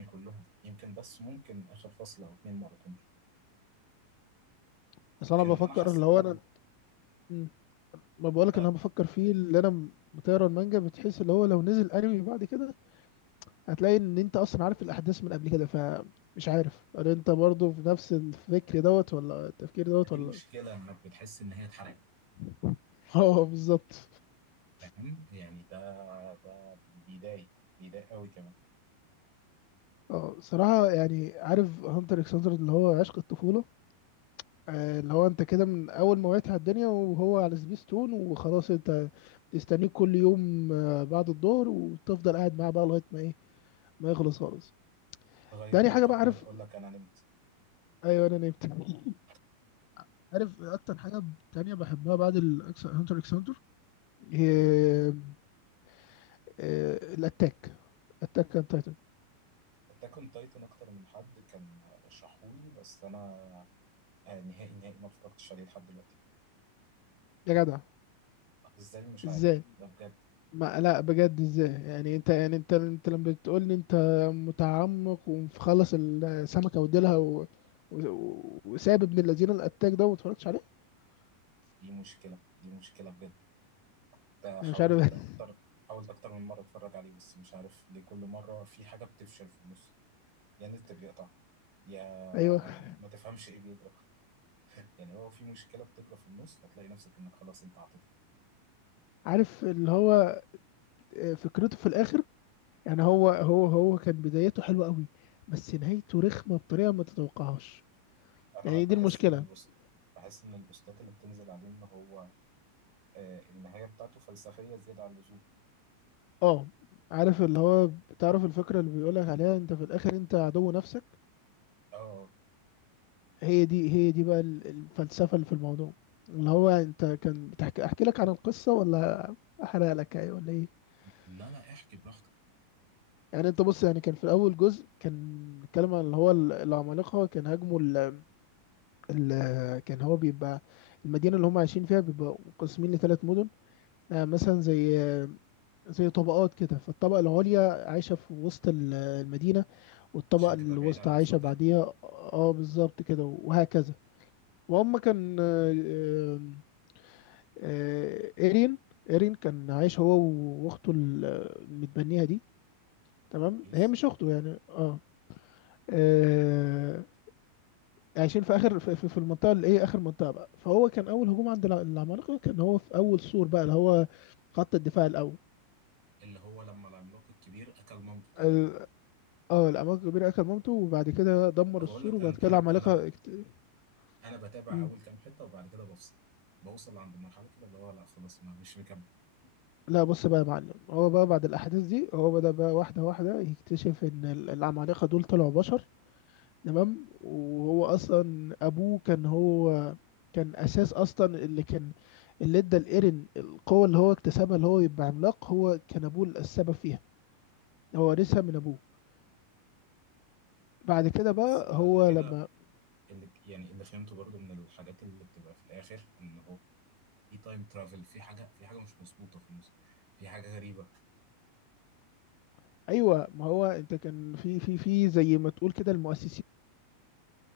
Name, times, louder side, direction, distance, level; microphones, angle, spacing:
voice 1, 0.0-3.0 5.4-6.4 8.5-8.7 20.0-22.0 24.8-27.5 27.8-28.6 45.5-47.1 49.3-49.4 54.5-54.9 59.9-63.7 64.2-66.1 68.8-69.4 69.8-70.2 81.8-83.4 84.4-85.6 85.9-89.9 90.6-91.3 91.9-94.0 94.7-98.0 108.5-109.6 110.2-112.3 113.1-115.4 121.9-122.3 131.3-132.3 150.4-151.6 163.6-163.9 176.2-178.6 181.8-183.0 184.2-186.1 186.6-189.1 211.5-212.4 213.1-216.6 217.3-220.9, right 4 dB, 70° right, 7.3 m, -47 dB
voice 2, 5.2-6.4 7.3-7.5 8.2-9.9 10.3-12.7 13.7-16.0 16.4-20.3 22.4-22.8 23.1-24.0 30.1-33.6 34.7-39.1 39.5-43.3 44.0-44.6 45.7-46.3 48.0-49.1 50.3-53.6 54.3-55.3 56.6-57.8 58.4-59.0 67.5-67.8 69.2-69.6 70.5-77.5 77.9-80.6 84.6-85.1 92.3-93.0 99.3-100.4 101.1-102.2 102.9-105.1 105.5-107.8 108.7-109.5 116.4-116.7 117.1-121.0 123.4-125.9 126.3-130.7 133.3-138.2 139.1-140.6 141.0-143.5 144.1-145.4 145.9-153.9 154.7-156.6 157.6-158.8 159.1-162.4 163.3-165.0 165.9-167.1 168.2-174.1 174.6-175.4 178.4-178.9 179.5-183.4 184.7-184.9 189.9-195.8 196.6-200.0 200.3-201.9 202.4-207.0 207.9-208.8 210.8-212.5 222.9-226.4, left 21 dB, 85° left, 2.4 m, -27 dB
omnidirectional pair, 4.2 m